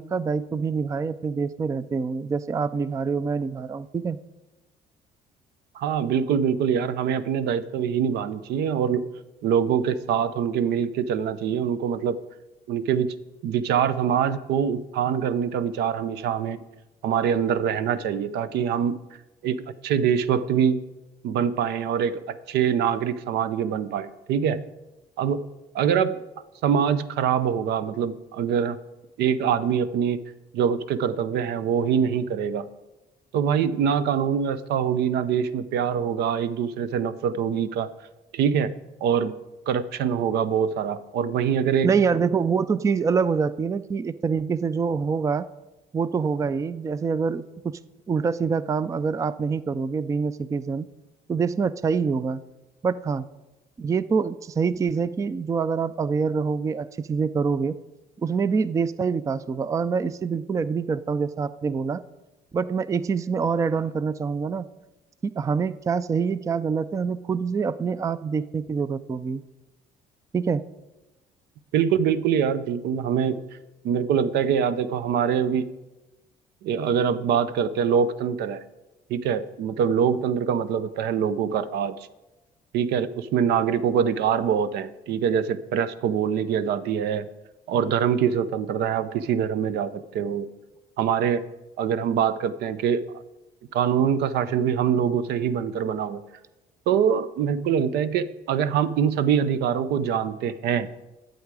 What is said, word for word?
का दायित्व भी निभाए अपने देश में रहते हुए, जैसे आप निभा रहे हो, मैं निभा रहा हूँ, ठीक है। हाँ बिल्कुल बिल्कुल यार, हमें अपने दायित्व भी निभाने चाहिए और लोगों के साथ उनके मिल के चलना चाहिए। उनको मतलब उनके विच, विचार, समाज को उत्थान करने का विचार हमेशा हमें हमारे अंदर रहना चाहिए, ताकि हम एक अच्छे देशभक्त भी बन पाएं और एक अच्छे नागरिक समाज के बन पाएं। ठीक है। अब अगर अब समाज खराब होगा, मतलब अगर एक आदमी अपनी जो उसके कर्तव्य हैं वो ही नहीं करेगा, तो भाई ना कानून व्यवस्था होगी, ना देश में प्यार होगा, एक दूसरे से नफरत होगी का। ठीक है। और करप्शन होगा बहुत सारा। और वहीं अगर एक नहीं यार देखो, वो तो चीज अलग हो जाती है ना, कि एक तरीके से जो होगा वो तो होगा ही। जैसे अगर कुछ उल्टा सीधा काम अगर आप नहीं करोगे बीइंग अ सिटीजन, तो देश में अच्छा ही होगा। बट हाँ, ये तो सही चीज है कि जो अगर आप अवेयर रहोगे, अच्छी चीजें करोगे, उसमें भी देश का ही विकास होगा। और मैं इससे बिल्कुल एग्री करता हूँ जैसा आपने बोला। बट मैं एक चीज इसमें और ऐड ऑन करना चाहूंगा ना, कि हमें क्या सही है क्या गलत है, हमें खुद से अपने आप देखने की जरूरत होगी। ठीक है। बिल्कुल बिल्कुल यार, बिल्कुल हमें, मेरे को लगता है कि यार देखो हमारे भी, ये अगर आप बात करते हैं लोकतंत्र है। ठीक है। मतलब लोकतंत्र का मतलब होता है लोगों का राज। ठीक है। उसमें नागरिकों को अधिकार बहुत हैं। ठीक है। जैसे प्रेस को बोलने की आज़ादी है और धर्म की स्वतंत्रता है, आप किसी धर्म में जा सकते हो। हमारे, अगर हम बात करते हैं कि कानून का शासन भी हम लोगों से ही बनकर बना हुआ है। तो मेरे को लगता है कि अगर हम इन सभी अधिकारों को जानते हैं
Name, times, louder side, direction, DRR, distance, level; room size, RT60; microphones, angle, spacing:
voice 1, 0.0-4.2 41.8-45.5 45.9-47.8 48.1-50.9 51.3-52.4 52.8-53.3 53.8-57.8 58.2-62.0 62.5-64.7 65.2-69.4 70.3-70.6, right 5 dB, 20° right, 16 dB, 0.3 m, -25 dB
voice 2, 5.8-9.0 9.4-12.2 12.7-13.1 13.4-16.6 17.0-19.0 19.4-20.8 21.2-24.6 25.2-25.4 25.7-26.2 26.6-28.8 29.2-30.2 30.5-32.7 33.3-37.9 38.3-38.7 39.0-39.3 39.7-41.9 71.7-73.4 73.8-75.7 76.6-78.6 79.1-82.0 82.7-87.3 87.7-90.5 91.0-91.4 91.8-93.0 93.7-96.2 96.9-100.9, right 8 dB, 75° right, 15 dB, 0.6 m, -24 dB
12.0 x 7.9 x 4.8 m, 1.1 s
cardioid pair, 110°, 17 cm